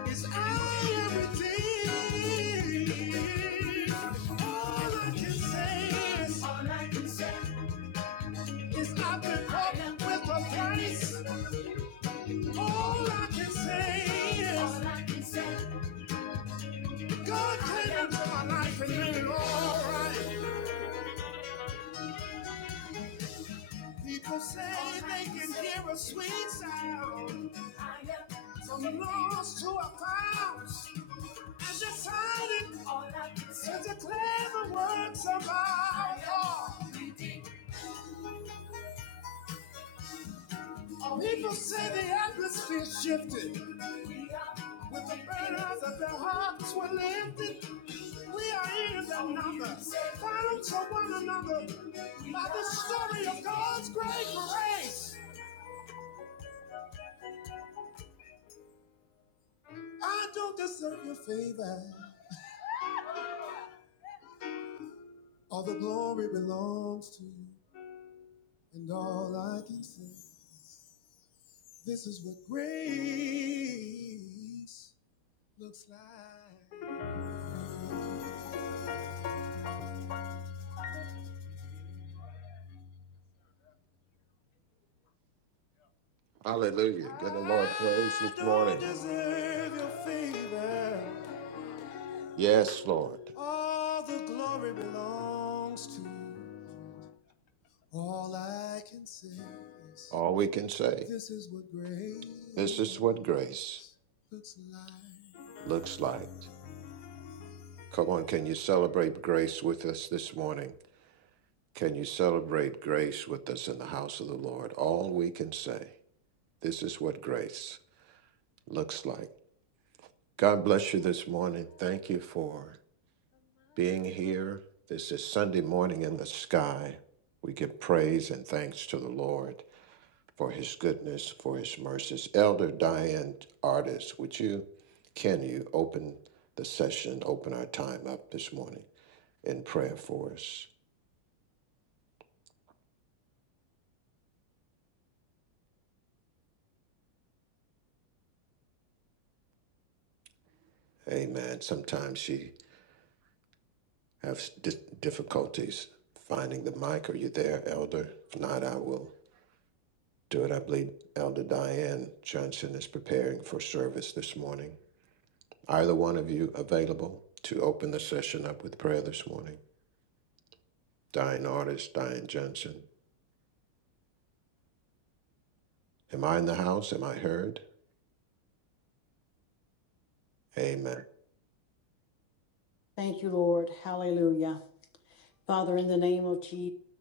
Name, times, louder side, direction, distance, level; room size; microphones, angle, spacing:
voice 1, 0.0-58.8 59.7-68.4 68.7-70.9 71.8-74.9 75.6-82.9 83.7-83.8 87.0-97.2 97.9-100.2 101.1-103.1 103.8-103.9 104.3-108.0 123.6-123.8, left 9 dB, 80° left, 1.8 m, -35 dB
voice 2, 86.4-88.9 92.4-93.2 100.1-101.1 102.6-103.8 105.7-106.3 107.9-110.7 111.8-115.9 116.6-117.8 118.7-119.3 120.4-122.8 123.8-124.6 124.9-127.0 127.4-129.5 130.4-133.3 133.6-134.6 135.2-136.2 136.6-138.8 139.4-140.7 151.1-152.5 154.2-154.8 155.0-155.9 156.3-159.1 160.3-160.9 161.2-164.8 165.7-167.2 167.4-169.6 171.1-172.8 176.1-177.5 180.6-181.0, right 10 dB, 80° right, 1.8 m, -31 dB
voice 3, 183.0-184.6 185.5-186.7, left 5 dB, 65° left, 1.9 m, -29 dB
13.0 x 6.8 x 7.5 m
omnidirectional pair, 2.4 m